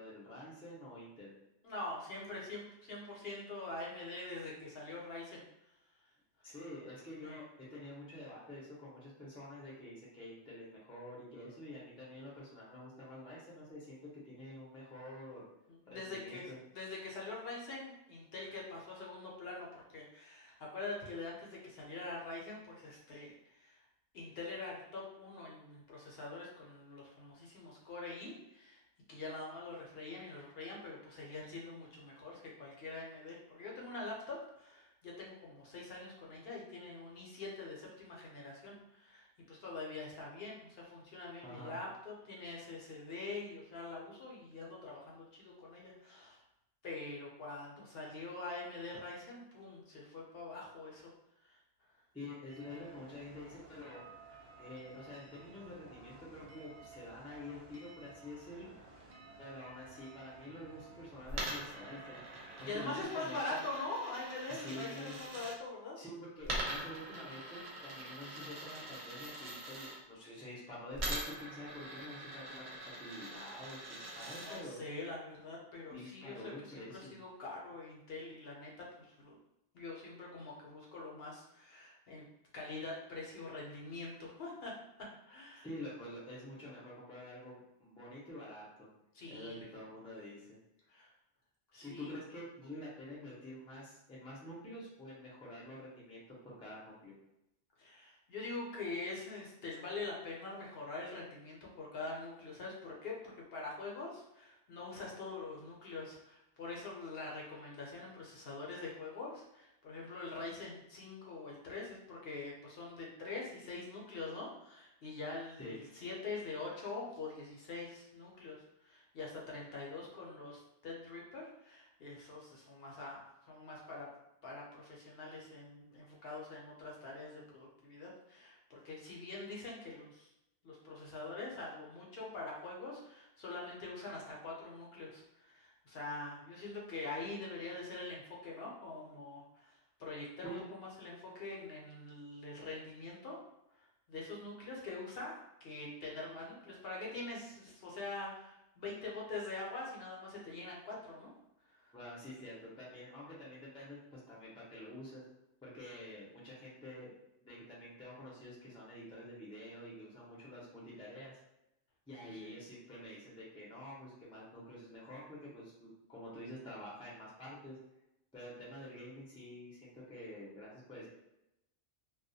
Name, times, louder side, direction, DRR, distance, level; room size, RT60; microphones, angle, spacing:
voice 1, 0.0-1.3 6.4-15.5 15.9-16.6 41.4-41.8 52.1-54.0 54.6-58.7 59.4-62.2 62.6-63.6 64.5-65.2 66.0-74.8 75.9-77.1 85.6-88.9 89.3-90.6 91.8-97.1 115.6-115.8 140.4-140.7 151.9-155.2 155.6-157.1 157.4-161.3 162.1-167.7 168.3-171.1, left 1 dB, 5° left, -6 dB, 0.4 m, -48 dB
voice 2, 1.6-5.7 7.2-7.4 15.7-23.8 24.1-28.8 29.1-46.4 46.8-51.1 51.4-51.6 62.6-66.0 74.3-79.4 79.7-82.3 82.5-84.7 85.3-85.7 89.1-89.6 90.9-91.1 91.7-92.1 97.8-124.1 124.4-130.3 130.6-143.4 143.7-151.3 151.7-151.9 162.2-162.5, left 3 dB, 65° left, -3 dB, 0.8 m, -44 dB
sound 1, 52.5-63.1, right 3 dB, 55° right, 0.5 m, -56 dB
Coin (dropping), 61.3-65.6 66.4-70.0 71.0-74.6, right 1 dB, 75° right, 0.9 m, -43 dB
2.3 x 2.1 x 2.6 m, 0.86 s
omnidirectional pair, 1.1 m